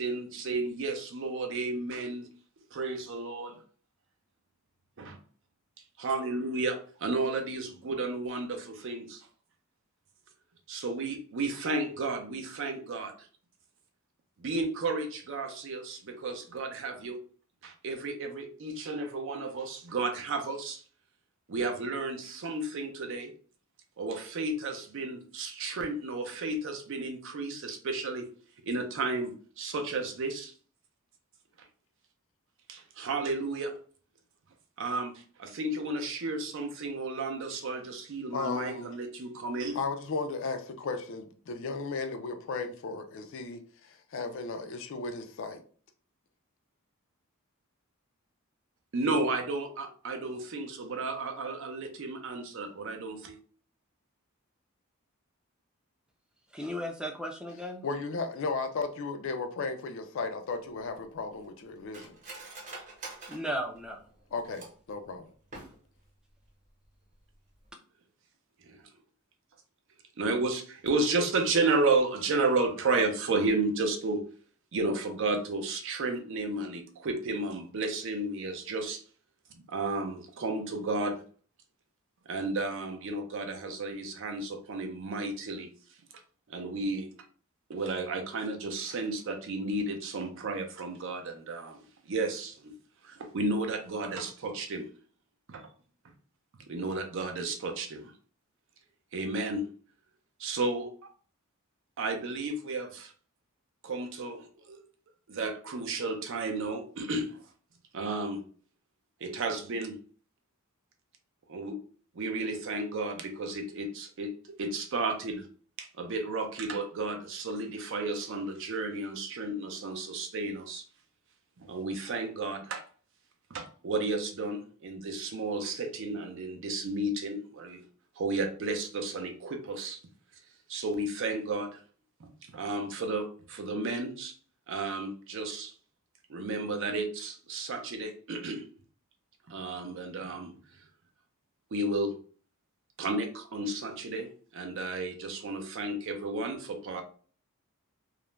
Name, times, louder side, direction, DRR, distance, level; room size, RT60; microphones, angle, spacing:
voice 1, 0.0-2.3 2.7-3.6 5.0-5.2 6.0-9.3 10.7-13.1 14.4-17.2 17.6-20.8 21.5-23.3 24.0-28.3 28.6-30.5 32.7-33.7 34.8-39.8 48.9-53.4 68.6-68.8 70.2-74.2 74.7-79.0 79.7-81.2 82.3-85.7 86.5-87.1 87.7-92.7 93.0-94.9 95.5-95.7 96.5-98.1 99.1-99.7 100.4-100.9 102.0-103.1 103.8-104.8 105.3-107.4 107.9-108.4 109.2-110.0 111.5-111.8 112.1-114.3 114.6-115.5 115.8-120.8 121.6-122.8 123.5-127.8 128.2-130.0 130.7-131.8 132.2-134.4 134.7-135.7 136.3-138.6 139.5-140.5 141.7-142.1 143.0-147.0, right 3 dB, 60° right, 5 dB, 0.5 m, -32 dB
voice 2, 38.3-38.9 39.7-45.6 57.8-62.2 64.3-65.3, left 4 dB, 60° left, 7 dB, 0.4 m, -35 dB
voice 3, 56.5-57.8 63.3-64.0, equal, 5° right, 2 dB, 0.4 m, -35 dB
Cutlery silverware, 60.5-64.9 65.4-66.1 66.4-66.5 66.8-67.2 67.5-67.7, right 3 dB, 35° right, 0.8 m, -47 dB
2.4 x 2.1 x 3.0 m, 0.42 s
head